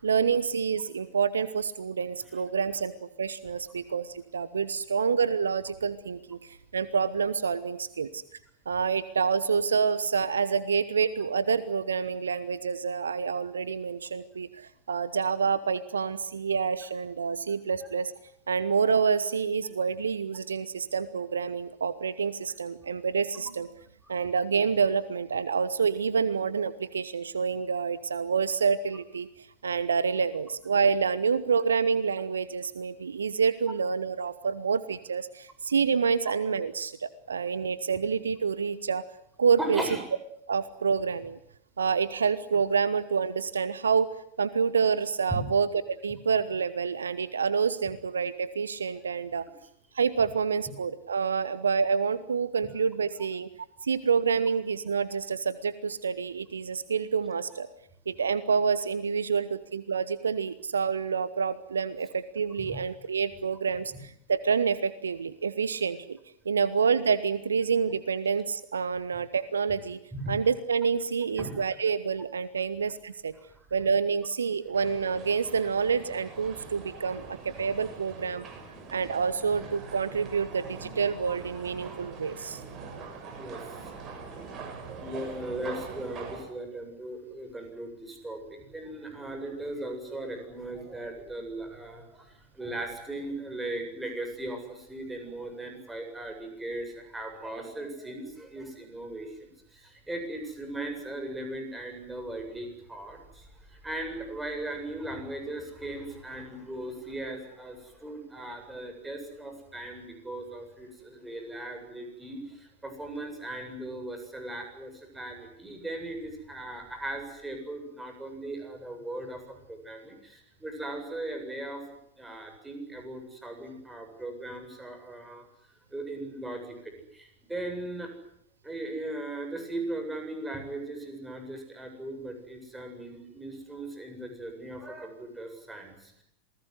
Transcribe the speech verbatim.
Learning C is important for students, programs, and professionals because it uh, builds stronger logical thinking and problem solving skills. Uh, it also serves uh, as a gateway to other programming languages. Uh, I already mentioned P- uh, Java, Python, C Hash, and uh, C++. And moreover, C is widely used in system programming, operating system, embedded system, and uh, game development, and also even modern applications, showing uh, its uh, versatility and uh, relevance. While uh, new programming languages may be easier to learn or offer more features, C remains unmatched uh, in its ability to reach uh, core principles of programming. Uh, it helps programmer to understand how computers uh, work at a deeper level, and it allows them to write efficient and uh, high performance code. Uh, by, I want to conclude by saying C programming is not just a subject to study, it is a skill to master. It empowers individual to think logically, solve a problem effectively, and create programs that run effectively, efficiently. In a world that increasing dependence on uh, technology, understanding C is valuable and timeless asset. By learning C, one uh, gains the knowledge and tools to become a capable program and also to contribute the digital world in meaningful ways. Yes. Yeah, that's, uh, this is attempt to uh, conclude this topic. Then uh, let us also recognize that the la- uh, lasting uh, le- legacy of a seed in more than five uh, decades have passed since its innovations. Yet it remains uh, relevant and the widely thought. And while uh, new languages came and goes, he has uh, stood uh, the test of time because of its reliability, performance, and uh, versala- versatility. Then it is ha- has shaped not only uh, the world of uh, programming, but it's also a way of uh, think about solving uh, programs uh, uh, in logically. Then uh, the C programming languages is not just a tool, but it's a mil- millstones in the journey of a computer science.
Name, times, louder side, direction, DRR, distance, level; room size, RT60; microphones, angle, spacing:
voice 1, 0.0-2.9 3.2-8.2 8.7-18.1 18.5-23.7 24.1-39.0 39.4-39.8 40.5-41.4 41.8-44.1 44.4-49.4 49.9-53.5 53.8-57.7 58.1-66.2 66.4-70.0 70.3-73.3 73.7-78.4 78.9-82.6, right 6 dB, 70° right, 17 dB, 1.0 m, -28 dB
voice 2, 39.6-40.0 45.3-45.4 62.6-62.8 63.9-64.0 70.1-70.3 71.4-71.6 81.3-81.4 83.4-121.9 122.2-125.5 125.9-128.1 128.6-136.2, right 1 dB, 10° right, 5 dB, 7.9 m, -38 dB
sound 1, 74.7-86.4, right 5 dB, 30° right, 6.8 m, -43 dB
28.0 x 19.0 x 9.7 m, 0.73 s
figure-of-eight pair, 90°, 0 cm